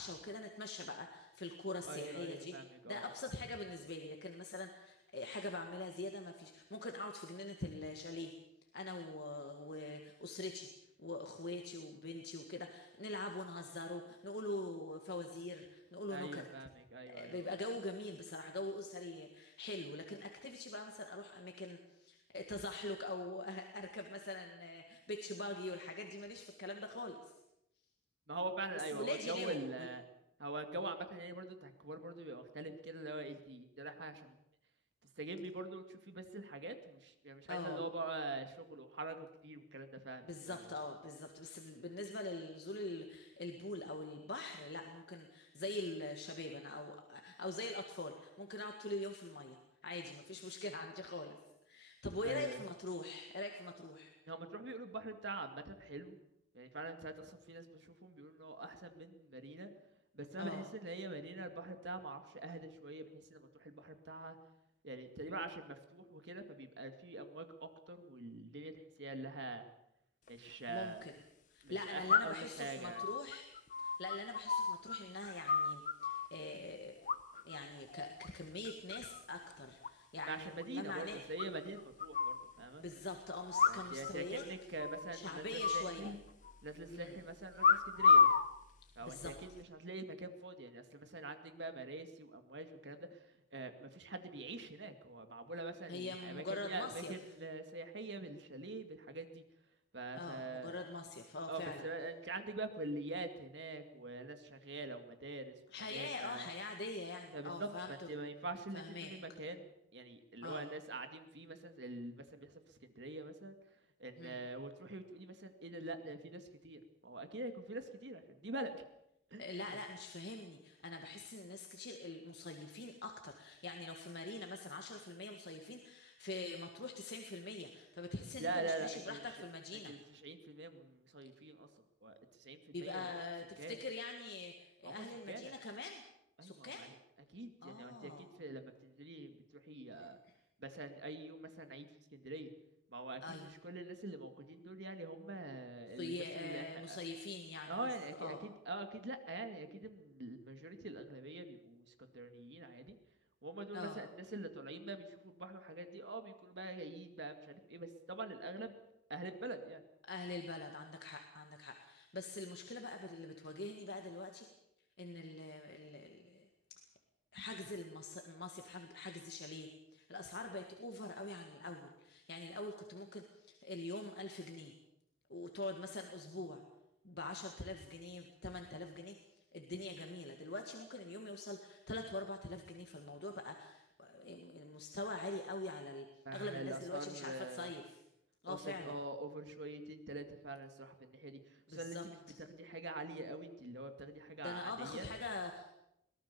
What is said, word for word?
وكده نتمشى بقى في القرى ايوه السياحيه ايوه دي. فاهمك ده اه ابسط حاجه بالنسبه لي. لكن مثلا حاجه بعملها زياده ما فيش. ممكن اقعد في جنينه الشاليه انا و- واسرتي واخواتي وبنتي وكده، نلعب ونهزروا، نقولوا فوازير، نقولوا ايوه نكت. فاهمك ايوه ايوه بيبقى جو جميل بصراحه، جو اسري حلو. لكن اكتيفيتي بقى مثلا اروح اماكن تزحلق او اركب مثلا بيتش باجي والحاجات دي، ماليش في الكلام ده خالص. ما هو فعلا بس ايوه، هو ولادي الجو ال ليهم. هو الجو عامة يعني برضه بتاع الكبار برضه بيبقى مختلف كده، اللي هو انت رايحة عشان تستجمي برضه وتشوفي بس الحاجات، مش يعني مش عايزة اللي هو اه بقى شغل وحركة كتير والكلام ده، فاهمك بالظبط ايوه. اه بالظبط. بس بالنسبه لنزول ال- البول او البحر لا، ممكن زي الشباب انا او او زي الاطفال ممكن اقعد طول اليوم في الميه عادي، مفيش مشكله عندي خالص. طب وايه رايك في ايوه مطروح؟ ايه رايك في مطروح؟ هو مطروح بيقولوا البحر بتاعها عامة حلو، يعني فعلا ساعات اصلا في ناس بشوفهم بيقولوا ان هو احسن من مارينا. بس انا بحس ان اه هي مارينا البحر بتاعها معرفش اهدى شوية، بحس ان مطروح البحر بتاعها يعني تقريبا عشان مفتوح وكده فبيبقى فيه امواج اكتر، والدنيا تحسيها لها مش ممكن. لا مش انا اللي انا اوحش بحسه في حاجة. مطروح، لا اللي انا بحسه في مطروح انها يعني آه يعني ك- ككميه ناس اكتر، ما عشان يعني ما مدينة برضه، معناه. بس هي مدينة مطروح برضه، فاهمة؟ بالظبط اه، مس- انت هي كمستويات كأنك مثلا نازلة شعبيه الساحل، شويه. نازلة الساحل مثلا رايحة اسكندرية، فهو انت اكيد بالظبط. مش هتلاقي مكان فاضي يعني. اصل مثلا عندك بقى مراسي وامواج والكلام ده، آه مفيش حد بيعيش هناك، هو معمولة مثلا هي الاماكن دي مجرد اماكن مصيف. آه، سياحية بالشاليه بالحاجات دي. ف ف اه مجرد مصيف اه اه بس فعلا. بقى انت عندك بقى كليات هناك وناس شغالة ومدارس وحاجات، حياه اه حياه عاديه يعني اه فبالظبط فانت فهمت. ما ينفعش ان انت تروحي فهماك. مكان يعني اللي هو اه. الناس قاعدين فيه مثلا زي ال- مثلا بيحصل في اسكندريه مثلا، ان مم. وتروحي وتقولي مثلا ايه ده، لا ده في ناس كتير، ما هو اكيد هيكون في ناس كتير عشان دي بلد. لا لا مش فاهمني، انا بحس ان الناس كتير المصيفين اكتر. يعني لو في مارينا مثلا عشرة في المية مصيفين، في مطروح تسعين في المية، فبتحس ان انت لا لا مش لا ماشي انت براحتك مش في انت المدينه. تسعين في المية مصيفين اصلا، و تسعين في المية منهم بيبقى سكان. تفتكر يعني ما هم اهل سكان المدينه اكيد. كمان اي ما سكان؟ ما اكيد يعني انت اكيد اه. في لما بتنزلي بتروحي آه، مثلا اي يوم مثلا عيد في اسكندريه، ما هو اكيد مش ايوه. كل الناس اللي موجودين دول يعني هم صي... الناس اللي آه، ح- مصيفين يعني اه يعني قصدك اكيد اكيد اه. اه اكيد لا يعني اكيد الماجوريتي الاغلبيه بيبقوا اسكندرانيين عادي، وهم دول مثلا اه الناس اللي طالعين بقى بيشوفوا البحر والحاجات دي، اه بيكونوا بقى جايين بقى مش عارف ايه، بس طبعا الاغلب اهل البلد يعني. اهل البلد، عندك حق عندك حق. بس المشكله بقى اللي بتواجهني بقى دلوقتي ان ال... ال... حجز المص... المصيف، حجز حجز شاليه، الاسعار بقت اوفر قوي عن الاول. يعني الاول كنت ممكن اليوم ألف جنيه وتقعد مثلا اسبوع ب عشرة آلاف جنيه ب ثمانية آلاف جنيه، الدنيا جميله. دلوقتي ممكن اليوم يوصل ثلاثة و أربعة آلاف جنيه، فالموضوع بقى المستوى عالي قوي على ال- اغلب الناس دلوقتي مش عارفه الاسعار تصيف. اه وصلت فعلا. اه اوفر شويتين تلاتة فعلا الصراحة في الناحية دي، خصوصا ان انت مش بالظبط. بتاخدي حاجة عالية قوي، انت اللي هو بتاخدي حاجة ده انا اه باخد عادية. حاجه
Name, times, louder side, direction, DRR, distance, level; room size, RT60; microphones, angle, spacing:
voice 1, 0.0-2.6 2.9-8.3 8.7-10.7 11.0-16.4 17.1-27.4 28.9-29.9 37.5-37.8 40.2-51.4 51.7-54.1 60.4-60.6 70.7-71.2 71.5-73.5 73.8-76.9 77.4-81.2 82.8-84.4 85.1-86.1 86.9-87.2 89.0-89.3 95.9-97.1 100.1-101.8 105.7-108.1 108.7-109.1 110.4-110.6 114.2-114.4 119.4-129.9 132.7-136.0 136.4-136.9 137.6-138.3 140.0-140.1 143.2-143.5 145.9-148.4 153.7-154.0 160.1-164.5 165.0-166.5 167.3-174.7 175.3-176.6 177.0-188.0 188.4-188.9 191.7-192.4 194.4-195.7, left 2 dB, 60° left, 3 dB, 1.8 m, -44 dB
voice 2, 1.8-3.1 16.1-17.5 28.3-30.0 30.4-34.4 35.2-40.7 52.2-52.6 54.3-56.2 56.5-59.7 60.1-64.4 64.8-69.6 70.3-71.0 71.6-73.0 80.2-82.8 83.7-86.2 86.6-88.3 89.0-99.4 99.9-100.8 101.5-105.5 105.9-106.5 107.3-113.6 114.0-118.8 119.3-119.8 128.4-129.2 129.9-131.7 132.0-133.3 133.6-133.8 134.8-135.5 136.4-136.9 137.3-140.2 140.6-142.5 142.9-147.0 147.7-153.0 153.4-158.7 159.1-159.8 186.3-187.7 188.4-195.1, right 2 dB, 70° right, 8 dB, 2.2 m, -45 dB
sound 1, 70.3-70.4 72.1-72.5 72.9-75.0 75.2-76.3 77.1-77.6 77.9-78.3 78.6-79.2 79.5-79.6 79.8-79.9 80.2-80.3 80.6-80.7 81.4-82.4 83.5-84.1 84.4-84.5 84.8-85.1 85.6-86.5 87.6-88.5 89.2-89.6, left 5 dB, 45° left, 0.9 m, -31 dB
23.0 x 18.0 x 6.9 m, 0.80 s
head